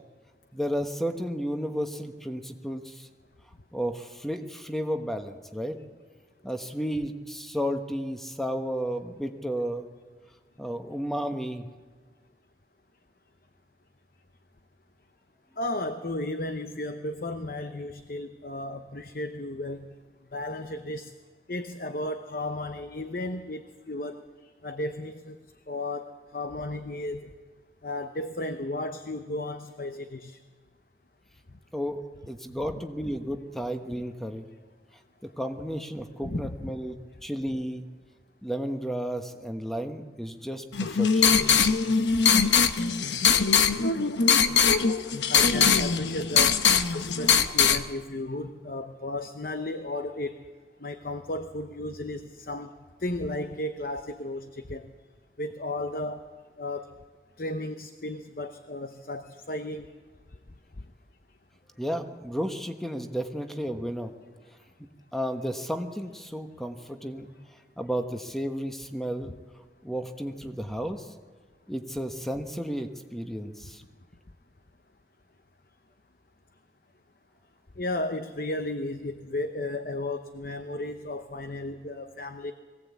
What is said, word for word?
There are certain universal principles of fla- flavor balance, right? Uh, sweet, salty, sour, bitter, uh, umami. Ah, true. Even if you prefer mild, you still uh, appreciate you well balanced dish. It's about harmony. Even if your uh, definitions for harmony is uh, different, what's you do on spicy dish? Oh, it's got to be a good Thai green curry. The combination of coconut milk, chili, lemongrass, and lime is just perfection. I can appreciate the specific even if you would uh, personally order it. My comfort food usually is something like a classic roast chicken with all the uh, trimming spins but uh, satisfying. Yeah, roast chicken is definitely a winner. Um, there's something so comforting about the savory smell wafting through the house. It's a sensory experience. Yeah, it really is. It uh, evokes memories of final uh, family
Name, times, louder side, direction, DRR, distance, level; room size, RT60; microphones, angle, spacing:
voice 1, 0.5-3.1 3.7-5.8 6.4-9.9 10.6-11.7 31.7-34.4 35.4-37.9 38.4-41.4 61.8-64.2 65.1-67.3 67.8-69.3 69.8-71.1 71.7-73.8, equal, ahead, 5 dB, 1.2 m, -33 dB
voice 2, 15.6-19.9 20.3-21.1 21.5-24.2 24.6-25.4 25.7-27.3 27.8-30.4 32.6-32.7 36.2-36.7 45.3-46.7 46.9-50.4 50.8-52.7 53.0-54.9 55.4-56.2 56.6-56.9 57.4-59.9 77.8-82.5, left 2 dB, 50° left, 8 dB, 0.8 m, -34 dB
sound 1, 40.7-47.8, left 6 dB, 85° left, 1.0 m, -22 dB
21.5 x 17.0 x 8.4 m, 1.5 s
head